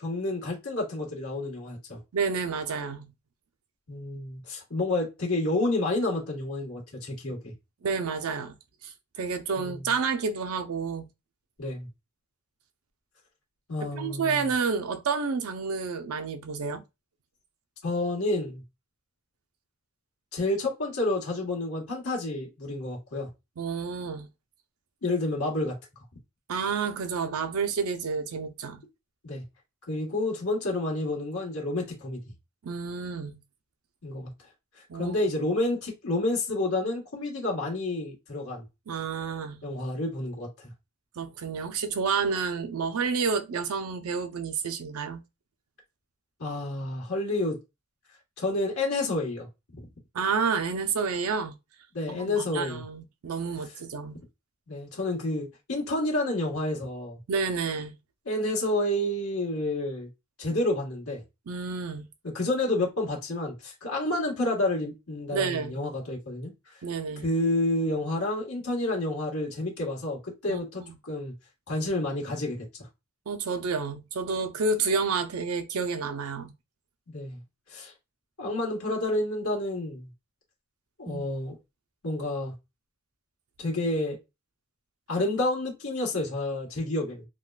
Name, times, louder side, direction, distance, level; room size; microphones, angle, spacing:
voice 1, 0.0-2.0 3.9-7.5 9.6-9.9 11.6-11.9 13.7-14.5 17.8-18.6 20.3-23.3 25.0-25.7 29.2-29.4 29.9-32.2 34.0-34.3 34.8-38.6 39.6-40.7 46.4-47.6 48.4-49.8 51.9-52.8 54.7-57.2 58.2-60.1 60.4-61.2 62.3-66.5 67.2-71.3 71.7-72.6 77.1-77.4 77.7-77.9 78.4-80.1 81.0-81.6 82.0-82.5 83.6-84.2 85.1-87.2, left 2 dB, 85° left, 1.5 m, -29 dB
voice 2, 2.1-3.1 7.8-8.5 9.2-11.1 13.9-16.8 23.6-24.3 26.5-28.8 32.6-33.4 34.9-35.2 38.9-39.6 41.2-45.2 50.1-51.5 52.1-54.2 57.3-57.9 61.5-62.1 65.3-65.7 66.8-67.3 70.5-70.9 73.3-76.5 81.1-81.3, right 5 dB, 85° right, 0.5 m, -30 dB
3.6 x 2.2 x 2.3 m
head